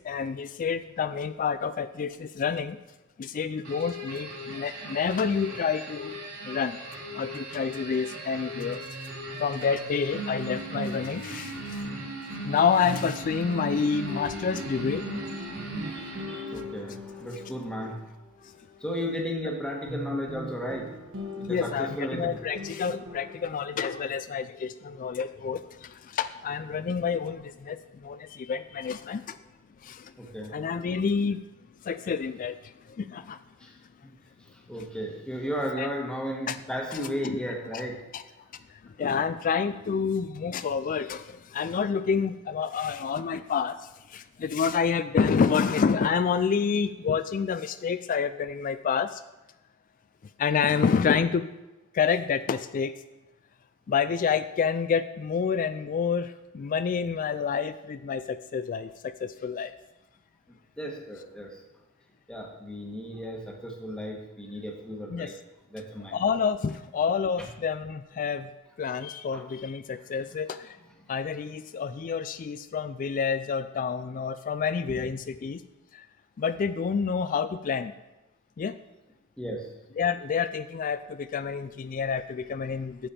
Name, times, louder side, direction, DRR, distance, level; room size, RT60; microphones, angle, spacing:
voice 1, 0.0-2.8 3.2-6.1 6.4-6.8 7.1-8.8 9.4-11.8 12.4-15.1 21.4-29.4 29.8-30.1 30.5-31.4 31.8-33.4 35.8-35.9 36.5-36.6 37.2-37.4 37.7-37.8 38.1-38.2 38.8-49.2 50.4-51.4 51.9-53.0 53.9-59.7 65.1-65.3 66.1-68.5 68.8-70.8 71.1-75.6 75.9-76.1 76.4-77.9 78.6-78.7 80.0-83.1, left 6 dB, 40° left, 12 dB, 0.3 m, -28 dB
sound 1, 3.6-16.8, right 1 dB, 80° right, 3.0 m, -38 dB
sound 2, 8.5-12.4 12.8-19.6 19.9-23.4, left 2 dB, 65° right, 1.6 m, -42 dB
voice 2, 15.6-18.1 18.8-21.0 21.4-22.4 30.2-30.6 33.6-33.7 34.0-34.1 34.4-38.0 50.8-50.9 60.5-61.6 62.3-65.4 65.7-66.2 67.4-67.5 69.3-69.4 74.9-75.1 79.4-79.7, equal, 5° left, 0 dB, 1.3 m, -35 dB
8.8 x 7.0 x 4.3 m, 1.0 s
head